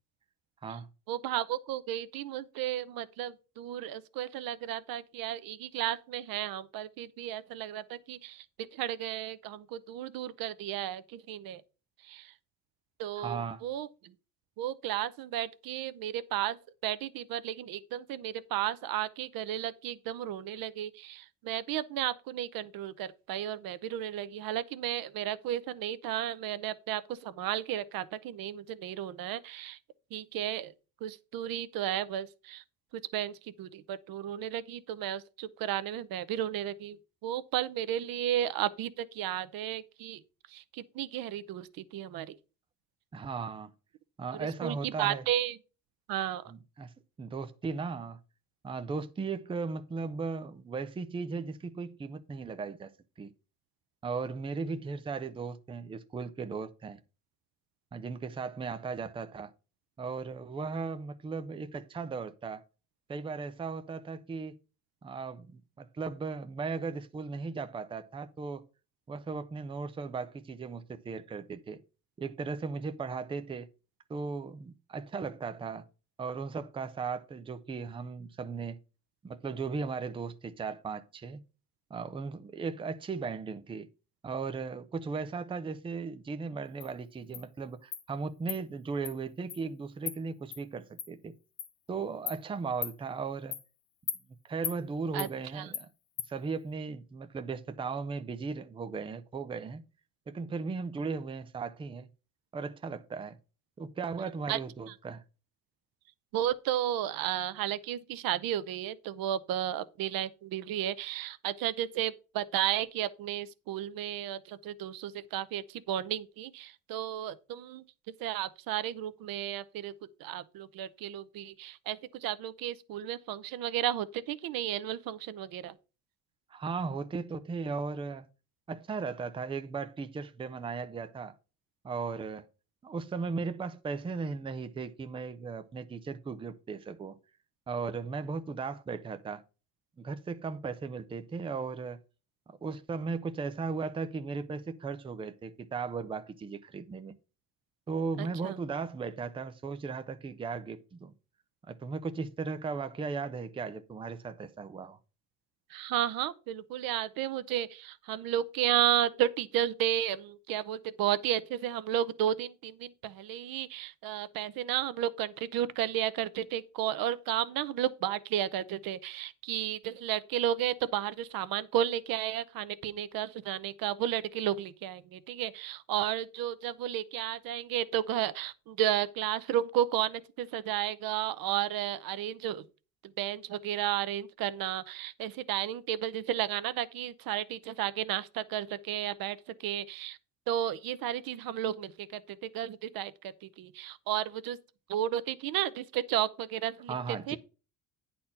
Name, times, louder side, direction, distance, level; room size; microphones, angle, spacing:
voice 1, 1.1-8.5 8.7-11.6 12.0-12.3 13.0-13.9 14.6-16.6 16.8-29.8 30.1-30.7 31.0-32.6 32.9-40.2 40.5-42.4 44.4-45.6 46.1-46.4 95.1-95.3 95.5-95.7 104.5-104.6 106.3-119.9 120.2-125.7 148.2-148.6 155.7-182.6 183.0-190.2 190.5-194.6 194.9-197.4, right 11 dB, 85° right, 0.7 m, -33 dB
voice 2, 13.2-13.6 43.1-43.7 44.2-45.2 46.5-46.9 47.2-48.2 48.6-52.9 53.2-53.3 54.0-57.0 57.9-59.5 60.0-62.6 63.1-64.5 65.0-68.7 69.1-71.8 72.2-73.7 74.1-75.9 76.2-78.8 79.2-81.4 81.9-83.9 84.2-91.3 91.9-93.6 94.4-95.9 96.3-99.8 100.3-102.1 102.5-103.4 103.8-105.2 126.5-128.3 128.7-131.3 131.8-132.5 132.8-137.2 137.7-139.4 140.0-142.0 142.5-147.1 147.9-151.1 151.7-155.0 196.9-197.4, right 4 dB, 15° right, 0.5 m, -37 dB
Insect, 86.8-86.9 87.3-87.4 87.9-88.0 88.5-88.6 89.0-89.1 89.5-89.6 90.1-90.2 90.5-90.6 91.0-91.1 91.6-91.7 92.3-92.4 92.8-93.0 93.5-93.6 94.1-94.2 94.6-94.8 95.2-95.3 95.7-95.9 96.2-96.3, left 9 dB, 65° left, 1.6 m, -36 dB
10.0 x 4.2 x 5.5 m
cardioid pair, 175°, 34 cm